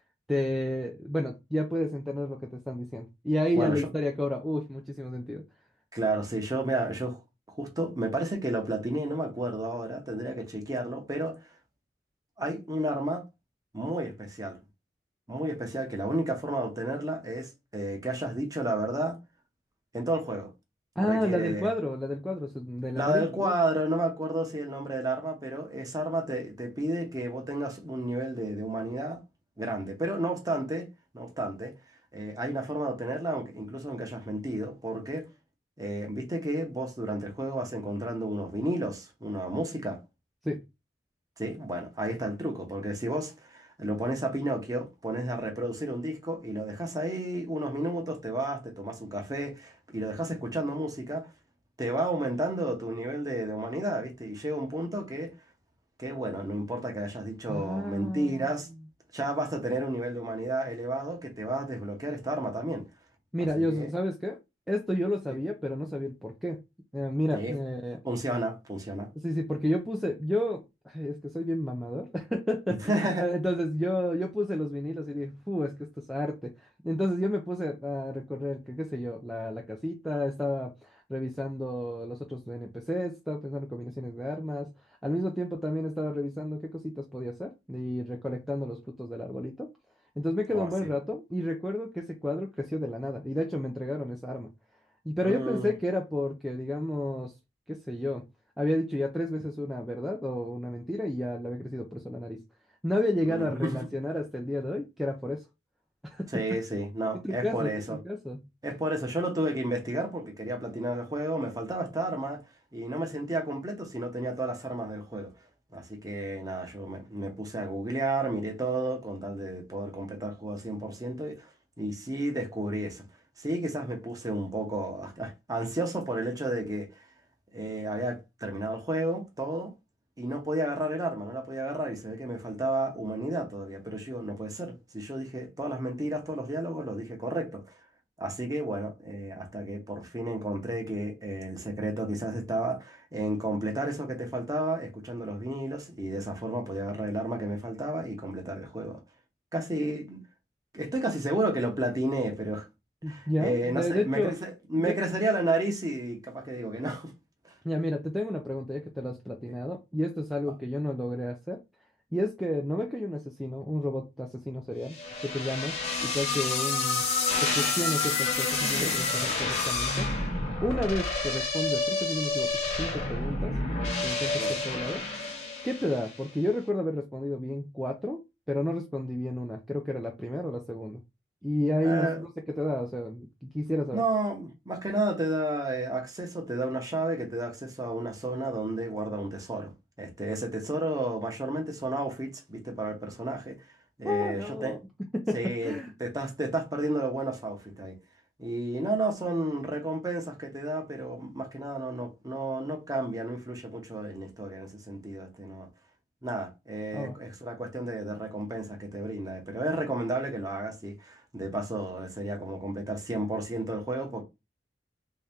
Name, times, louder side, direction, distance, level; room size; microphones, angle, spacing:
voice 1, 0.3-5.4 21.0-23.5 40.4-40.6 57.5-58.7 63.3-64.4 64.7-66.6 66.9-68.0 69.2-84.7 85.0-89.7 90.2-94.5 95.1-97.3 97.7-98.2 98.6-102.4 102.8-105.4 106.0-106.3 107.2-108.4 153.0-154.3 157.6-161.6 162.1-167.0 167.4-170.1 170.6-173.6 174.0-175.0 175.6-178.2 178.5-181.0 181.4-184.0 194.0-194.8 195.1-195.9 206.9-207.2, left 1 dB, ahead, 0.4 m, -31 dB
voice 2, 3.5-3.9 5.9-7.2 7.5-11.5 12.4-13.2 13.7-14.6 15.3-19.2 19.9-20.5 21.0-21.7 22.9-29.2 29.6-30.9 31.1-31.7 32.1-35.3 35.8-40.0 41.4-51.3 51.8-55.3 56.0-58.7 59.1-62.8 63.5-63.9 65.3-65.4 67.3-67.6 68.0-69.1 72.7-73.2 90.5-90.9 95.2-95.7 103.2-103.8 106.3-108.0 108.6-112.4 112.7-115.3 115.7-123.0 123.4-127.0 127.5-129.7 130.2-137.6 138.2-149.0 149.5-150.2 150.7-152.7 153.1-157.1 157.4-157.5 168.8-169.0 174.4-174.5 181.8-182.2 183.9-189.7 190.0-193.6 194.0-194.8 195.3-198.0 198.4-205.7 206.2-214.2, right 1 dB, 20° right, 0.9 m, -32 dB
sound 1, 164.9-176.2, left 3 dB, 40° left, 1.2 m, -29 dB
3.5 x 2.8 x 3.5 m
head